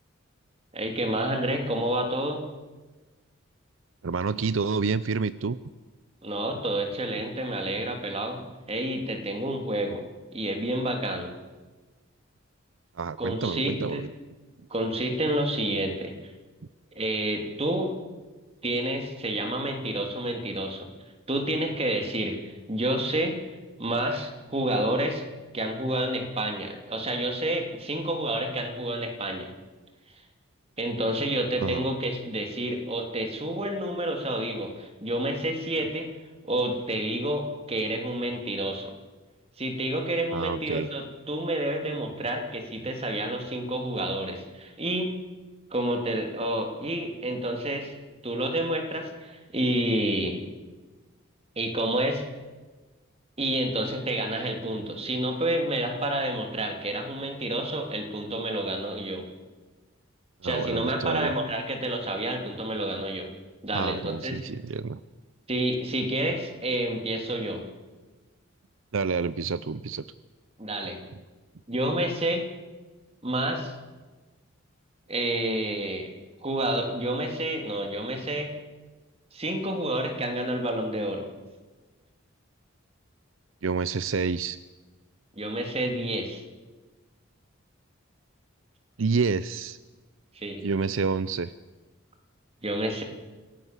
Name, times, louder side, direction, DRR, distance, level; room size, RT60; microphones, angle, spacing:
voice 1, 0.7-2.5 6.2-8.4 8.7-10.0 10.3-11.3 13.2-14.0 14.7-16.1 16.9-17.9 18.6-20.9 21.3-23.4 23.8-25.2 25.5-29.5 30.8-36.1 36.4-38.9 39.6-45.2 45.7-47.9 48.2-50.4 51.6-52.2 53.4-59.3 60.4-63.3 63.6-64.4 65.5-67.6 70.6-71.0 71.7-72.5 73.2-73.7 75.1-76.1 76.4-78.6 79.3-81.3 85.4-86.4 90.3-90.6 92.6-93.0, right 1 dB, 30° right, 4 dB, 3.0 m, -29 dB
voice 2, 4.0-5.6 13.0-14.1 31.6-31.9 40.3-40.9 60.4-61.3 63.7-65.0 68.9-70.0 83.6-84.6 89.0-89.8 90.6-91.5, right 4 dB, 75° right, 16 dB, 0.6 m, -28 dB
26.5 x 16.5 x 7.5 m, 1.3 s
head